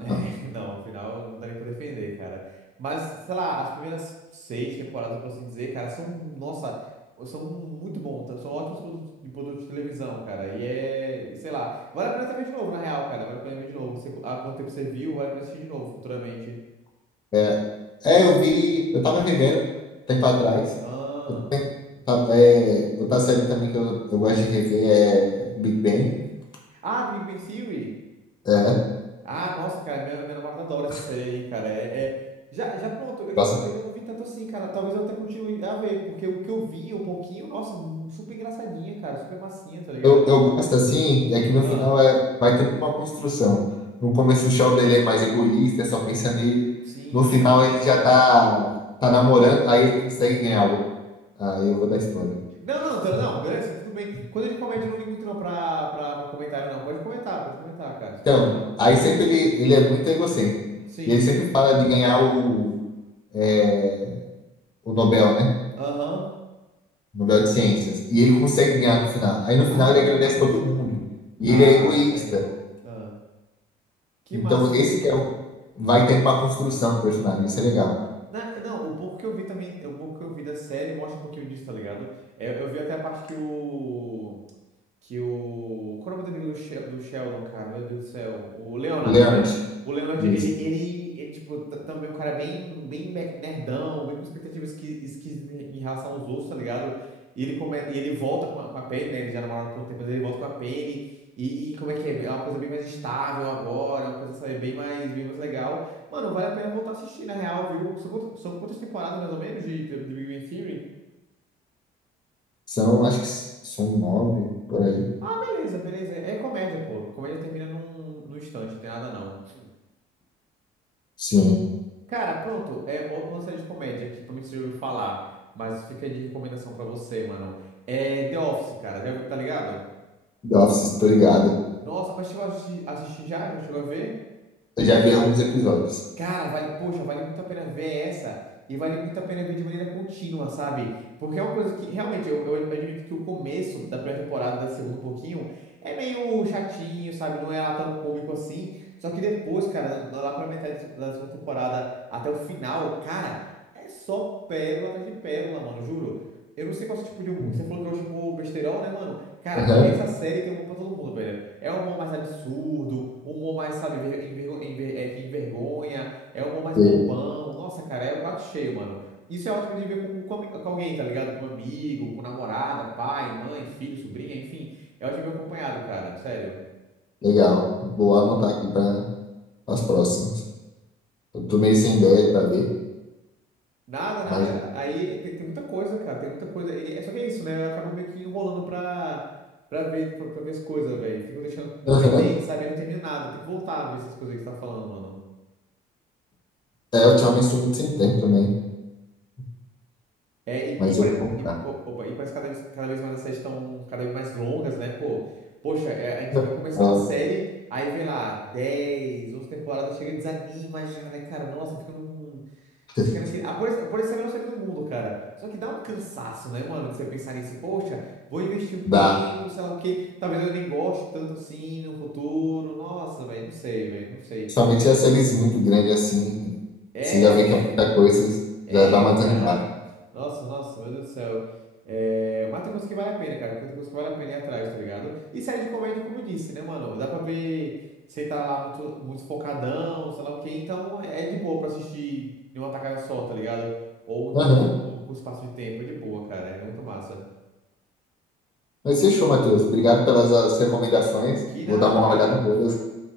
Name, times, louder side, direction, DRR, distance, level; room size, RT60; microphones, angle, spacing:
voice 1, 0.0-2.4 2.8-6.7 7.2-16.6 20.8-21.5 26.8-27.9 29.2-32.1 32.5-40.3 41.6-41.9 46.9-47.5 52.6-58.2 58.5-58.7 60.9-61.2 65.8-66.2 69.7-70.8 71.5-72.5 72.8-73.1 74.3-74.6 78.3-82.1 82.4-84.4 85.0-89.4 89.9-94.1 94.4-96.9 97.4-101.0 101.4-110.8 115.2-119.7 122.1-125.2 125.6-127.5 127.9-129.8 131.8-134.1 136.2-138.3 138.7-140.9 141.2-153.4 153.7-156.1 156.6-159.2 159.4-169.0 169.3-174.7 175.0-176.6 183.9-189.2 189.7-195.1 200.5-201.1 201.6-205.2 205.6-207.4 207.7-212.4 213.1-215.1 215.4-224.5 226.9-227.4 228.7-229.7 230.1-231.4 231.8-237.7 238.1-243.7 244.1-244.5 244.8-247.2 251.5-252.4, right 2 dB, 45° right, 0 dB, 0.5 m, -31 dB
voice 2, 18.0-19.6 20.1-20.7 21.5-21.6 22.1-26.1 28.5-28.8 33.4-33.5 40.0-43.6 44.0-46.6 47.1-48.7 49.0-50.8 51.4-52.4 58.3-58.5 58.8-60.5 61.1-62.8 63.3-64.2 64.9-65.5 67.1-71.0 71.4-72.4 74.3-75.2 75.8-77.9 89.0-89.5 90.2-90.4 112.7-115.0 121.2-121.6 130.4-131.5 134.8-136.0 157.4-157.5 159.5-159.9 166.8-167.0 177.2-179.0 179.7-180.3 181.3-182.6 184.3-184.5 191.9-192.2 196.9-198.5 200.8-201.1 206.3-206.4 206.8-207.0 213.0-213.1 218.9-219.1 224.6-226.5 227.1-227.4 227.8-228.4 228.7-229.5 244.3-244.6 248.8-251.4 251.7-252.7, left 2 dB, 25° left, 0 dB, 0.5 m, -19 dB
2.5 x 2.0 x 2.7 m, 1.0 s
cardioid pair, 110°, 17 cm